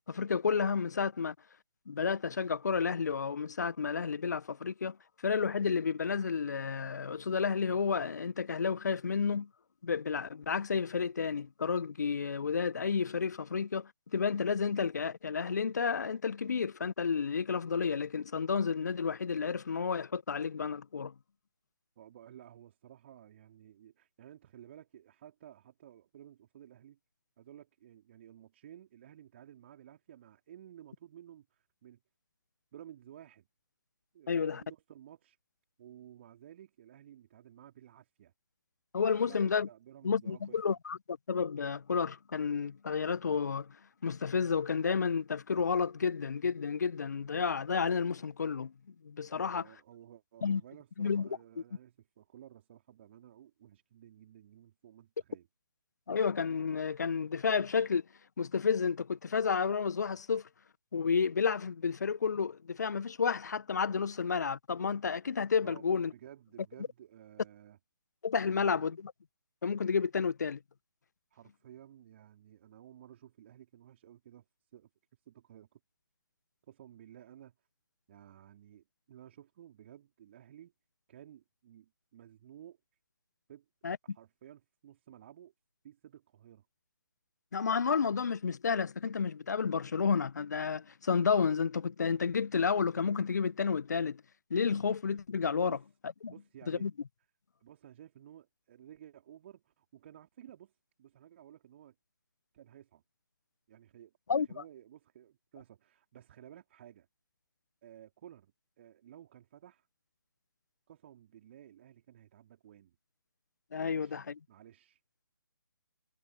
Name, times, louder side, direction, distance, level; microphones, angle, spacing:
voice 1, 0.1-1.3 1.9-5.0 5.2-9.5 9.8-21.1 34.3-34.6 38.9-39.7 40.0-41.0 41.3-43.8 44.0-48.7 49.0-49.7 50.4-50.6 51.0-51.3 56.1-58.0 58.4-60.4 60.9-66.1 68.2-69.1 69.6-70.6 83.8-84.0 87.5-94.2 94.5-95.8 96.2-96.3 96.7-96.9 104.3-104.5 113.7-114.4, left 6 dB, 50° left, 1.6 m, -31 dB
voice 2, 22.0-27.0 27.4-32.0 32.7-33.5 34.1-35.4 35.8-38.3 39.2-40.8 49.3-55.5 65.6-65.9 66.1-67.8 68.5-68.9 71.3-74.4 74.7-74.9 75.3-75.8 76.7-77.5 78.1-80.7 81.1-82.8 83.5-83.7 84.1-85.5 85.8-86.7 95.6-95.8 96.3-96.9 97.6-100.7 101.0-102.0 102.5-103.0 103.7-107.1 107.8-109.9 110.9-113.0 113.8-115.0, right 11 dB, 35° right, 4.0 m, -54 dB
figure-of-eight pair, 140°, 12 cm